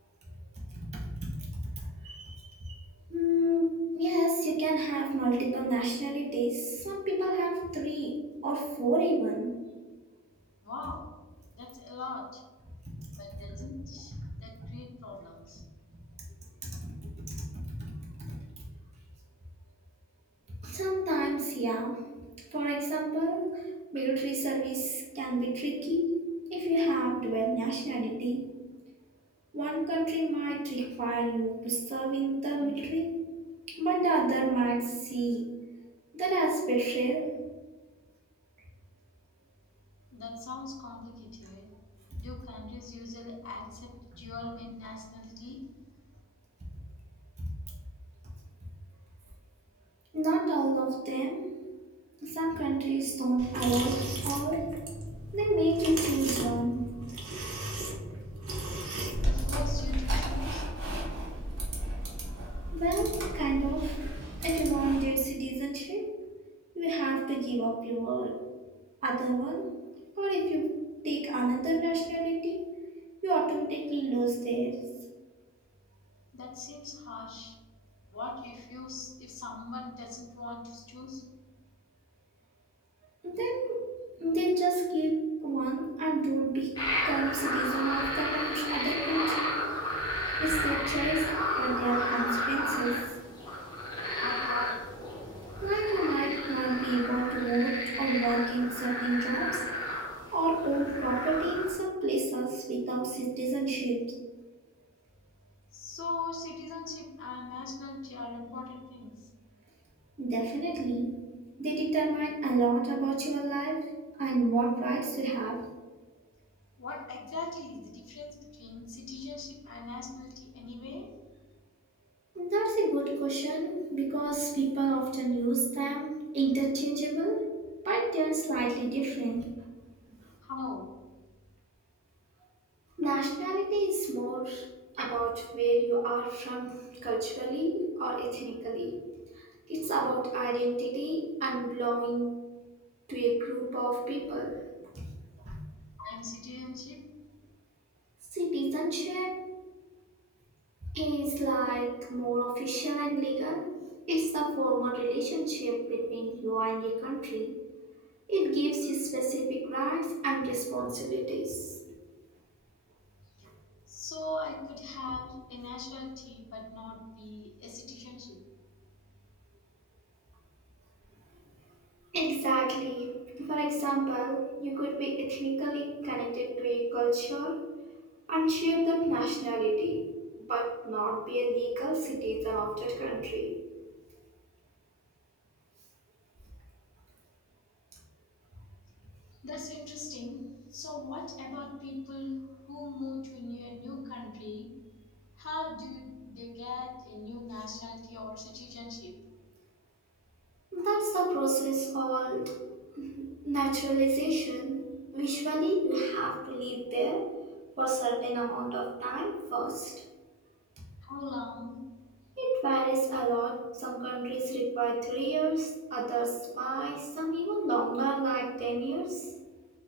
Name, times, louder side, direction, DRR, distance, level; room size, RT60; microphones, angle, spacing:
voice 1, 0.7-1.5 1.8-2.8 3.1-9.5 17.1-17.9 18.3-18.4 20.6-22.0 22.5-26.2 26.5-28.5 29.5-33.1 33.7-35.5 36.1-37.3 50.1-51.5 52.2-54.7 55.3-56.9 62.7-64.0 64.4-66.1 66.8-68.4 69.0-69.7 70.2-70.7 71.0-72.7 73.2-74.8 83.2-83.8 84.2-86.8 87.0-89.5 90.4-91.3 91.6-93.0 95.6-99.6 100.3-104.0 110.2-111.2 111.6-113.9 114.2-115.6 122.3-127.4 127.8-129.5 133.0-134.7 134.9-139.0 139.3-142.4 143.1-144.6 144.9-145.0 145.4-145.6 148.3-149.4 150.9-153.7 154.1-157.5 158.3-161.7 172.1-177.6 178.3-180.0 180.5-183.5 200.7-202.5 202.9-207.3 207.8-209.9 212.4-219.3, right 2 dB, 30° right, -4 dB, 0.5 m, -30 dB
voice 2, 10.6-11.0 11.5-12.4 13.2-15.6 40.1-41.7 42.2-43.9 44.2-45.6 59.2-60.7 76.3-77.6 78.1-81.2 94.2-94.7 105.7-109.1 116.8-121.1 130.4-130.9 146.0-147.0 163.9-168.4 189.4-194.7 195.4-199.2 211.0-211.8, left 3 dB, 60° left, 1 dB, 0.6 m, -40 dB
sound 1, 53.4-60.4, right 2 dB, 85° right, 0.8 m, -36 dB
sound 2, 59.1-65.0, equal, 60° right, 0.8 m, -33 dB
sound 3, 86.8-101.7, left 1 dB, 20° left, 0.6 m, -33 dB
2.9 x 2.0 x 4.1 m, 1.3 s
head